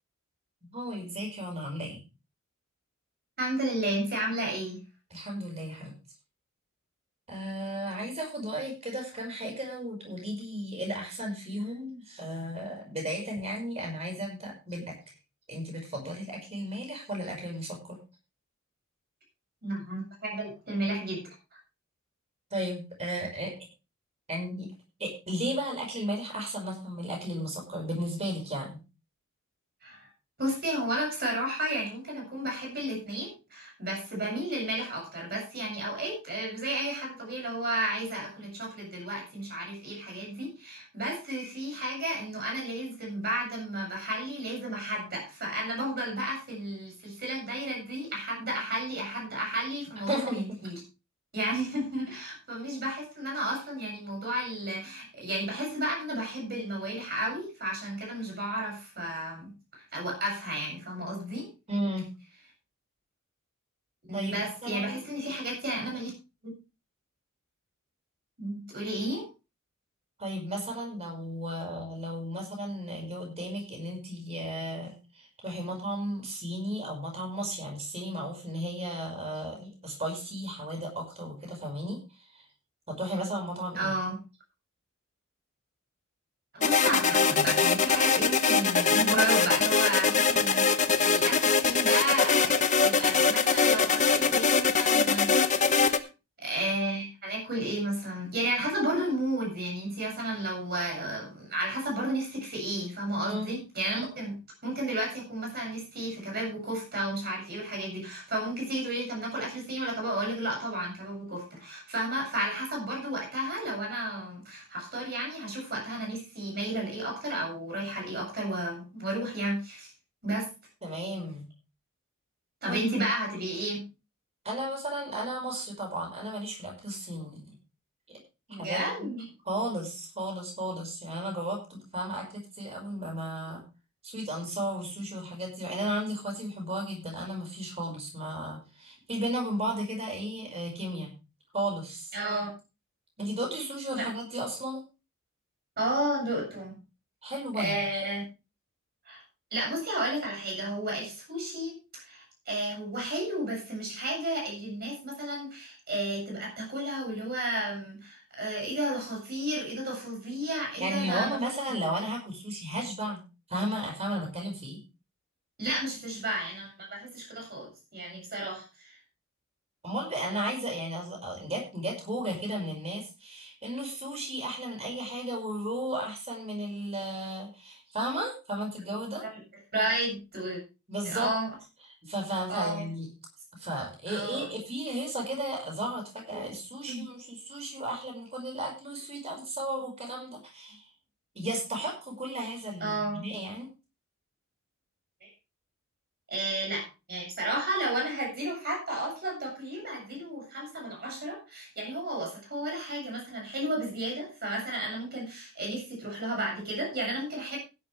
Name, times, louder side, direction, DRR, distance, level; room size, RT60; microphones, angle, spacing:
voice 1, 0.6-2.0 5.1-5.9 7.3-14.9 15.5-18.0 22.5-23.5 24.3-24.7 25.0-28.8 50.1-50.5 61.7-62.1 64.1-65.0 70.2-82.0 82.3-82.4 82.9-83.9 103.2-103.5 120.8-121.5 122.7-122.9 124.4-127.6 128.1-128.2 128.6-129.2 129.5-133.6 134.0-141.1 141.5-142.1 143.2-144.8 147.2-147.8 160.8-163.2 163.5-164.8 169.8-179.2 180.9-181.3 182.0-183.1 183.5-190.8 191.3-193.7, right 1 dB, 30° right, 2 dB, 5.7 m, -34 dB
voice 2, 3.4-4.8 19.6-21.2 21.5-21.6 29.8-30.1 30.4-50.8 51.3-61.5 64.1-66.1 66.4-66.5 68.4-69.3 83.7-84.2 86.5-96.0 96.4-104.4 104.6-119.9 120.2-120.5 122.6-123.8 128.5-129.3 142.1-142.5 143.2-143.3 144.0-144.1 145.8-146.8 147.5-148.2 149.1-149.2 149.5-161.4 161.7-161.8 165.6-169.0 179.2-179.3 179.7-180.6 181.1-181.5 182.5-182.8 184.1-184.5 186.3-186.4 186.9-187.1 192.8-193.3 195.2-195.3 196.3-207.6, right 1 dB, 45° right, 1 dB, 7.6 m, -32 dB
sound 1, 86.6-96.0, left 5 dB, 35° left, 1.0 m, -23 dB
16.0 x 11.0 x 3.4 m, 0.29 s
head